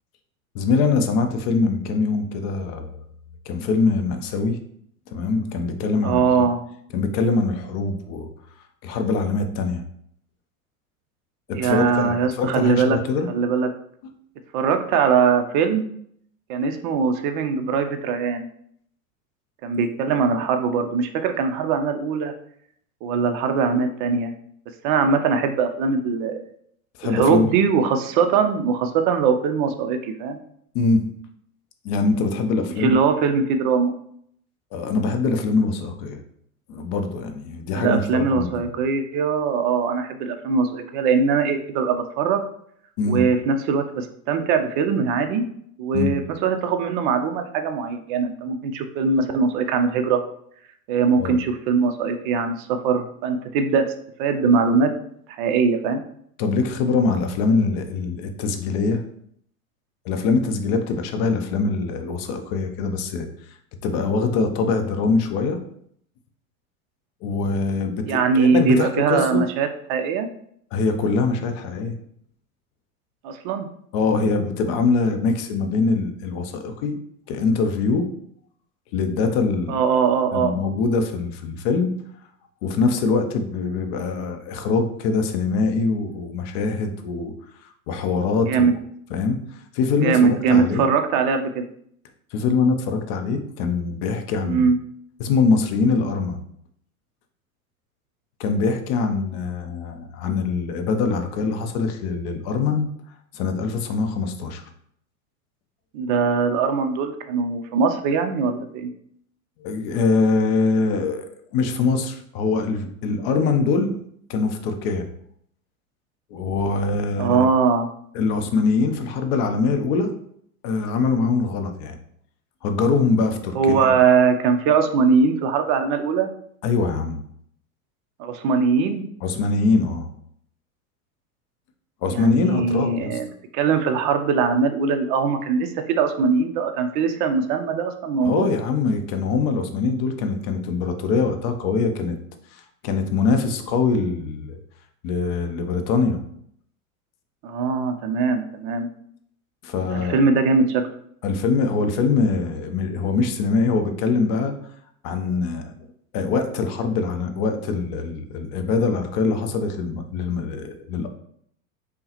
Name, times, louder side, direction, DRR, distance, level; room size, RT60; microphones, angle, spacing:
voice 1, 0.5-2.9 3.5-4.6 5.1-6.4 6.9-8.3 8.8-9.8 11.5-13.3 27.0-27.5 30.7-31.1 31.8-33.0 34.7-36.2 36.7-38.7 43.0-43.3 45.9-46.2 51.2-51.4 56.4-59.0 60.0-63.3 63.8-65.6 67.2-69.4 70.7-72.0 73.9-77.0 77.3-78.1 78.9-79.8 80.3-81.9 82.6-87.3 87.9-88.8 89.1-89.4 89.7-90.8 92.3-94.7 95.2-96.4 98.4-102.9 103.3-104.6 109.6-113.9 114.3-115.1 116.3-117.4 118.1-120.1 120.6-122.0 122.6-123.9 126.6-127.2 129.2-130.1 132.0-133.2 138.2-142.2 142.5-144.6 145.0-146.2 149.6-150.2 151.2-154.5 155.0-155.7 156.1-161.1, left 4 dB, 35° left, 6 dB, 0.5 m, -23 dB
voice 2, 6.0-6.6 11.5-13.0 13.3-13.7 14.5-15.8 16.5-18.5 19.6-22.3 23.0-24.3 24.8-26.4 27.0-30.4 32.8-33.9 37.7-42.4 43.1-45.4 45.8-50.2 50.9-53.9 54.2-54.9 55.4-56.0 68.0-70.3 73.2-73.7 79.7-80.7 88.4-88.7 90.0-91.7 94.4-94.8 105.9-108.9 117.2-117.9 123.6-126.3 128.2-129.1 132.1-133.3 133.5-138.5 147.4-148.9 149.9-150.8, right 5 dB, 35° right, 6 dB, 0.5 m, -21 dB
5.3 x 2.1 x 2.8 m, 0.67 s
figure-of-eight pair, 90°, 43 cm